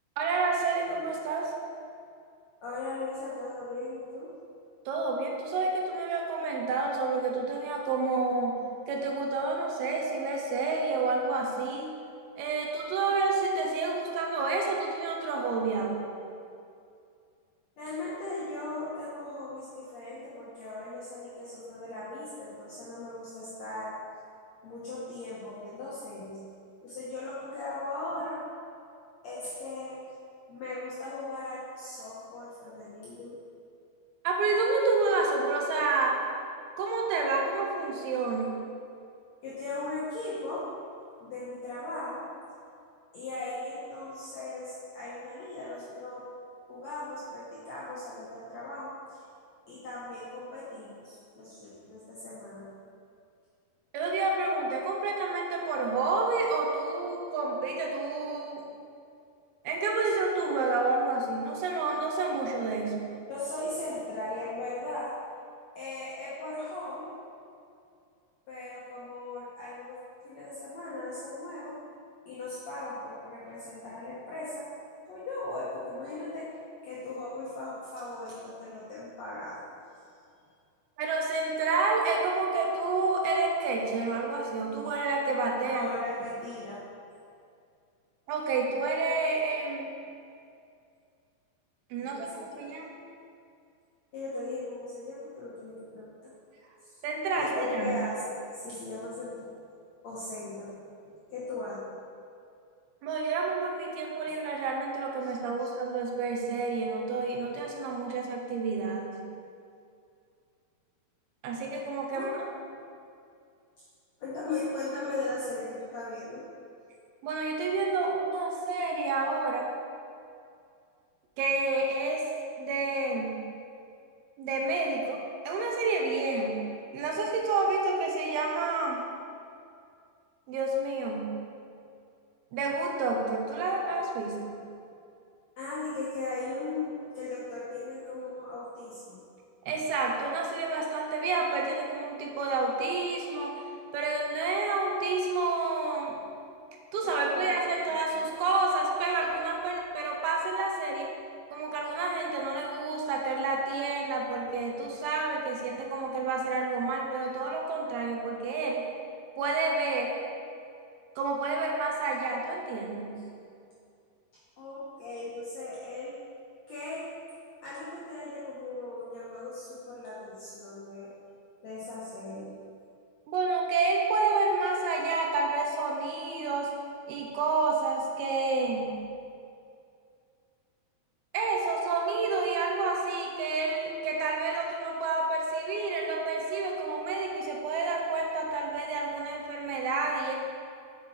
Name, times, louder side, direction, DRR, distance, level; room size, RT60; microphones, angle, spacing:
voice 1, 0.2-1.5 4.9-8.6 8.9-11.9 12.4-16.1 34.2-36.2 36.8-38.6 53.9-58.6 59.6-63.1 81.0-85.9 88.3-89.9 91.9-93.0 97.0-98.0 103.0-109.3 111.4-112.5 117.2-119.7 121.4-122.3 122.6-123.4 124.4-126.7 126.9-129.0 130.5-131.4 132.5-134.6 139.7-143.6 143.9-146.2 146.9-151.1 151.5-158.9 159.4-160.2 161.2-163.2 173.3-176.7 177.1-178.9 181.3-190.3, right 3 dB, 80° right, 1 dB, 2.7 m, -29 dB
voice 2, 2.6-4.4 17.8-23.9 24.6-26.4 26.8-28.5 29.2-30.0 30.5-33.4 39.4-40.7 41.2-42.3 43.1-46.3 46.7-49.2 49.7-52.7 63.3-65.2 65.8-67.1 68.5-71.8 72.3-74.7 75.1-76.6 76.8-79.6 85.6-86.9 92.0-92.8 94.1-96.3 96.8-97.0 97.4-99.6 100.0-100.7 101.3-101.8 105.6-105.7 112.1-112.3 114.2-116.4 135.6-139.2 147.2-147.6 147.9-148.2 164.6-166.2 166.7-167.1 167.6-171.1 171.6-172.5, left 2 dB, 65° left, -8 dB, 1.7 m, -38 dB
8.4 x 5.5 x 4.3 m, 2.4 s
omnidirectional pair, 4.5 m